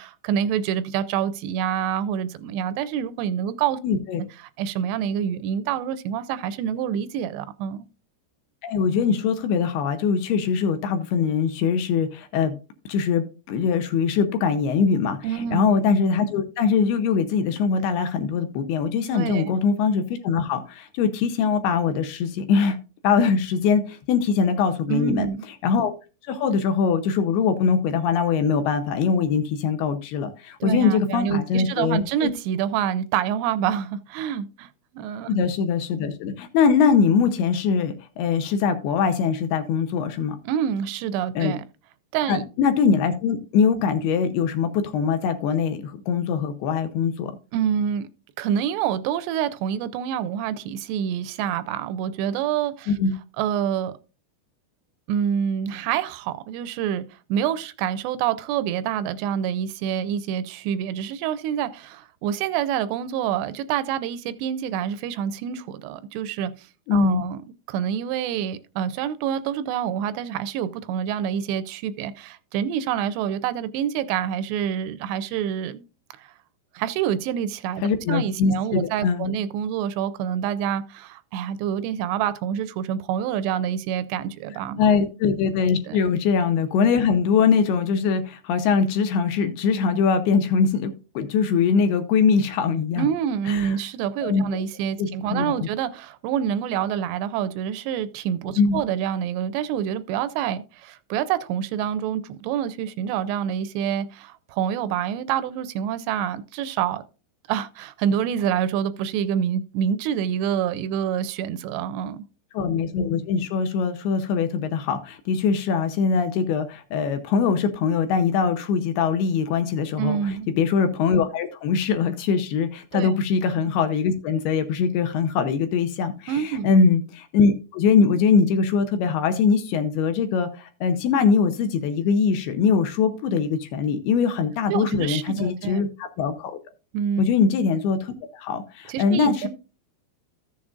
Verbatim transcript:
可能也会觉得比较着急呀，或者怎么样。但是如果你能够告诉嗯，我们，对。哎，什么样的一个原因，大多数情况下还是能够理解的，嗯。哎，我觉得你说得特别地好啊，就是确实是有大部分的人其实是，呃，就是呃，属于是不敢言语嘛，然嗯。后但是他就但是又又给自己的生活带来很多的不便。我觉得像你这种沟对。通方式非常地好，就是提前我把我的时间把我的时间先提前地告诉给你们，嗯。然后之后的时候，就是我如果不能回的话，那我也没有办法，因为我已经提前告知了。我觉得你这个对呀对呀，有方法真的是急事的话，真的非急的话，你打电话吧。嗯。是的是的是的是的。那那你目前是呃，是在国外，现在是在工作是吗？嗯，是的，嗯，对。但那那对你来说，你有感觉有什么不同吗？在国内和工作和国外工作。嗯，可能因为我都是在同一个东亚文化体系下吧，我觉得，嗯。呃嗯，还好，就是没有是感受到特别大的这样的一些一些区别。只是就现在我现在在的工作，就大家的一些边界感还是非常清楚的。就是，嗯。嗯，可能因为，呃，虽然多都是东亚文化，但是还是有不同的这样的一些区别。整体上来说，我觉得大家的边界感还是还是还是有建立起来的。不还是比较像以前清晰的，我在国嗯。内工作的时候，可能大家，哎呀，都有点想要把同事处成朋友的这样的一些感觉吧。哎，对对对，是对。有这样的。国内很多那种就是好像职场是职场就要变成就属于那个闺蜜场一样。嗯嗯，是的，会有这样嗯，的一些情况。但是我觉得如果你能够聊得来的话，我觉得是挺不错嗯。的这样的一个但是我觉得不要在不要在同事当中主动地去寻找这样的一些朋友吧。因为大多数情况下，至少很多例子来说都不是一个明明智的一个一个选择，嗯。错，没错，我觉得你说说说得特别特别地好。的确是啊，现在这个，呃，朋友是朋友，但一到触及到利益关系的时候，嗯。就别说是朋友还是同事了，确实他都对。不是一个很好的一个选择，也不是一个很好的一个对象。嗯。嗯，嗯，我觉得你我觉得你这个说得特别好，而且你选择这个呃，起码你有自己的一个意识，你有说不的一个权利。因为很大多数的人，他其实其实对。是开不了口的，我嗯。觉得你这点做得特别地好。其实嗯，那是以前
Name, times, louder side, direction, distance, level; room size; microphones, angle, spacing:
voice 1, 0.0-3.8 4.6-7.9 15.2-15.6 19.1-19.5 24.9-25.4 30.6-34.7 34.9-35.3 40.4-41.6 42.1-42.5 47.5-48.1 48.4-52.9 53.4-53.9 55.1-67.4 67.7-75.8 76.2-76.3 76.8-77.8 78.1-84.8 85.9-86.0 93.0-107.0 107.5-112.2 120.0-120.5 122.9-123.2 126.3-126.7 134.7-135.8 136.9-137.3 138.9-139.5, right 9 dB, 85° right, 2.6 m, -27 dB
voice 2, 3.8-4.2 8.6-12.6 12.9-15.2 15.5-22.8 23.0-25.3 25.6-25.9 26.2-32.3 35.3-40.4 41.4-41.5 42.3-47.3 52.9-53.1 66.9-67.2 77.8-79.3 84.8-93.1 93.5-93.7 94.2-94.6 95.0-95.6 98.6-98.8 112.5-136.6 137.2-139.5, left 6 dB, 75° left, 2.5 m, -22 dB
14.5 x 7.3 x 2.5 m
omnidirectional pair, 5.0 m